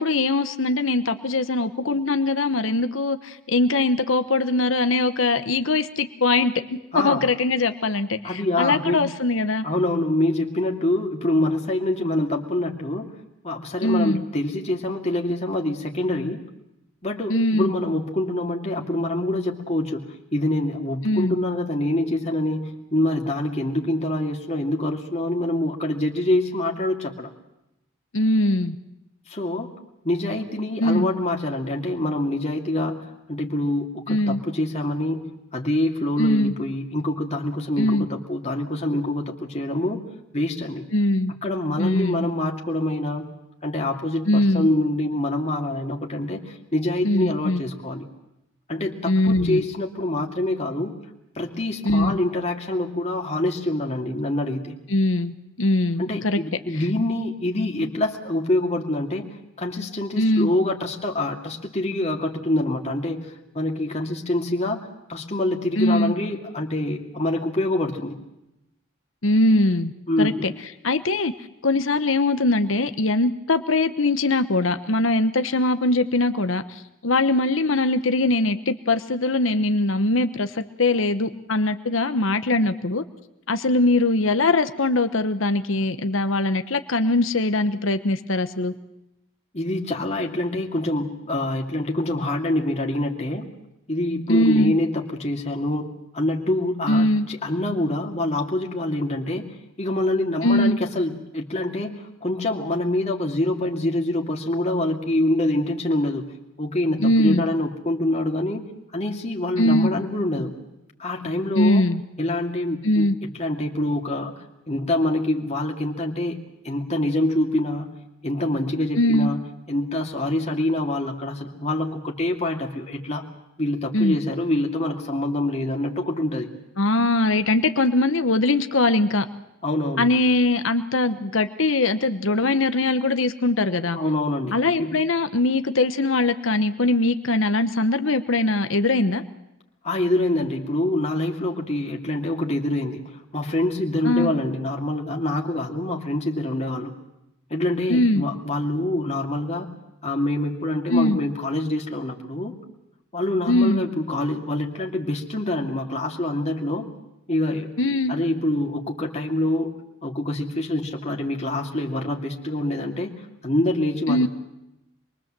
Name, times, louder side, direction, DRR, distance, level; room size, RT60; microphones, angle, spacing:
voice 1, 0.0-6.5 6.9-9.7 13.8-14.2 17.3-17.7 21.0-21.4 28.1-28.8 30.8-31.1 34.1-34.4 36.2-36.5 37.8-38.1 40.9-41.3 41.8-42.3 44.3-44.7 47.0-47.6 49.1-49.6 51.8-52.2 54.9-56.4 60.2-60.5 65.8-66.1 69.2-69.9 70.2-70.5 70.8-71.3 71.6-83.0 83.5-88.7 94.3-94.8 96.9-97.3 100.4-100.8 107.0-107.5 109.6-109.9 111.6-112.0 112.8-113.2 119.0-119.3 123.9-124.2 126.8-129.2 130.0-134.0 134.5-139.2 144.0-144.3 147.9-148.2 150.9-151.2 153.5-153.8 157.8-158.1 164.1-164.3, left 2 dB, 75° left, 9 dB, 1.1 m, -21 dB
voice 2, 8.2-9.0 9.6-13.1 13.4-16.4 17.0-27.3 29.3-29.7 30.0-40.0 40.3-40.8 41.4-43.3 43.6-48.1 48.7-50.9 51.4-54.8 56.0-59.3 59.6-68.2 70.1-70.5 89.5-93.5 93.9-99.5 99.8-106.3 106.6-108.6 108.9-110.6 111.0-111.8 112.2-113.1 113.4-114.3 114.7-116.4 116.6-118.0 118.2-123.3 123.6-126.5 129.6-130.1 133.9-135.0 139.8-146.9 147.5-149.7 150.0-152.6 153.1-156.9 157.3-157.8 158.1-159.8 160.0-163.2 163.4-164.3, left 1 dB, 35° left, 1 dB, 2.4 m, -25 dB
26.0 x 23.0 x 7.6 m, 0.88 s
head